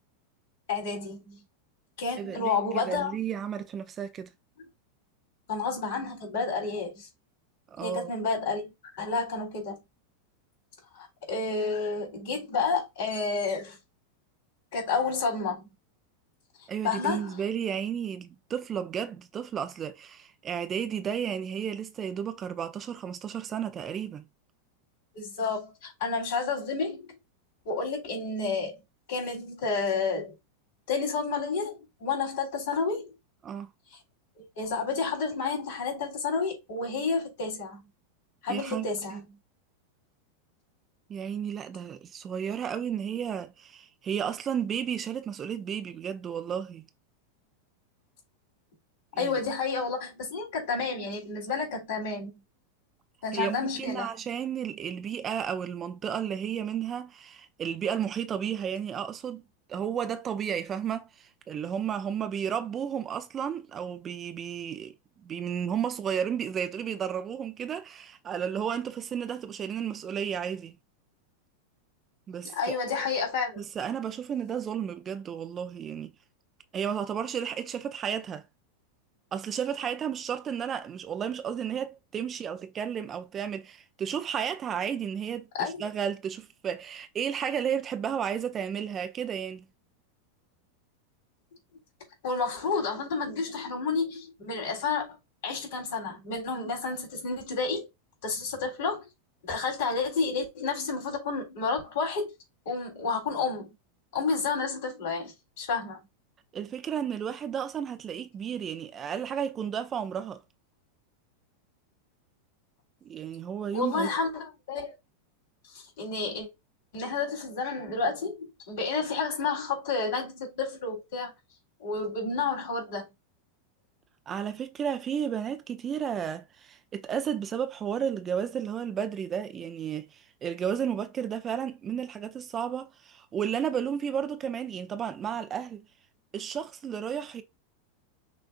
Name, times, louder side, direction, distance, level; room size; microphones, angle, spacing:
voice 1, 0.7-1.4 2.0-3.2 5.5-7.1 7.8-8.7 9.0-9.8 10.9-13.8 14.7-15.7 16.8-17.4 25.1-27.2 27.6-28.8 29.1-30.3 30.9-33.1 33.9-34.0 34.4-37.9 38.4-39.4 49.2-52.4 53.2-54.1 72.4-73.7 85.6-85.8 92.2-95.1 95.4-97.9 98.2-99.0 99.4-102.3 102.6-103.7 104.1-106.0 113.7-114.9 115.6-116.5 116.9-121.3 121.8-123.1, left 4 dB, 60° left, 3.4 m, -30 dB
voice 2, 2.2-4.3 7.7-8.1 16.7-24.3 33.4-33.7 38.5-39.2 41.1-46.9 49.1-49.3 53.3-59.4 59.7-64.9 65.2-70.8 72.3-72.7 73.6-76.1 76.7-78.4 79.3-89.7 106.5-110.4 113.0-114.1 124.3-135.8 136.3-137.4, right 8 dB, 25° right, 0.6 m, -33 dB
6.2 x 3.4 x 2.5 m
figure-of-eight pair, 90°, 0 cm